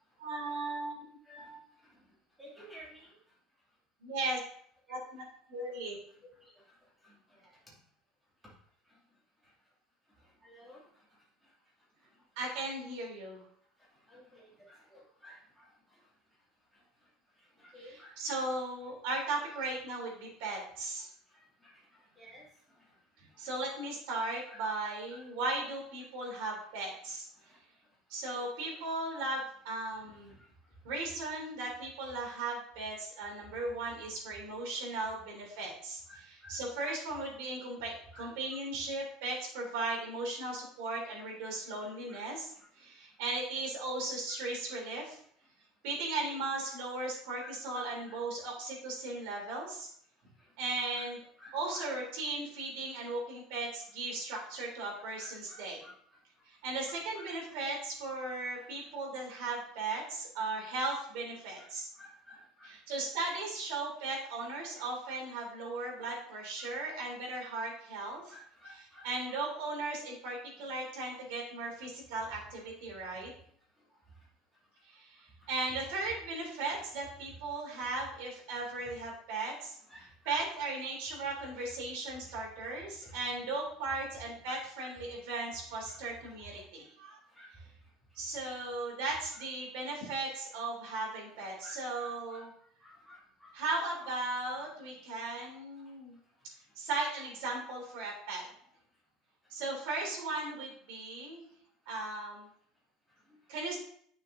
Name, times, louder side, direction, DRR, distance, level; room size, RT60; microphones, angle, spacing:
voice 1, 0.2-1.0 4.0-4.4 4.9-5.2 5.5-5.9 12.3-13.4 17.9-21.1 23.4-27.2 28.1-30.4 30.8-36.0 36.5-42.4 42.8-45.2 45.8-49.9 50.6-51.2 51.5-55.8 56.4-61.9 62.6-68.3 69.0-73.3 74.8-79.8 80.2-87.2 88.1-92.5 93.5-96.2 96.7-98.5 99.5-101.4 101.9-102.5 103.5-103.8, right 2 dB, 85° right, -2 dB, 3.4 m, -37 dB
voice 2, 1.3-1.6 2.4-3.1 4.9-5.0 7.0-7.1 10.4-10.8 14.1-15.4 17.6-18.1 18.5-18.6 19.4-19.5 21.6-21.7 22.2-22.4 24.5-25.2 25.4-25.5 28.3-28.4 36.1-36.9 38.1-38.3 42.1-42.2 44.3-44.4 47.4-48.2 50.9-51.1 51.4-51.9 54.9-55.9 56.9-57.3 58.6-58.7 61.6-61.7 62.0-62.7 64.8-64.9 66.6-66.7 68.0-69.4 75.7-75.8 79.9-80.7 83.0-83.1 84.5-84.9 85.9-86.0 87.3-87.5 89.3-89.4 91.3-92.4 92.8-94.1, equal, 5° right, -6 dB, 2.6 m, -54 dB
9.4 x 6.4 x 2.7 m, 0.62 s
cardioid pair, 175°, 0 cm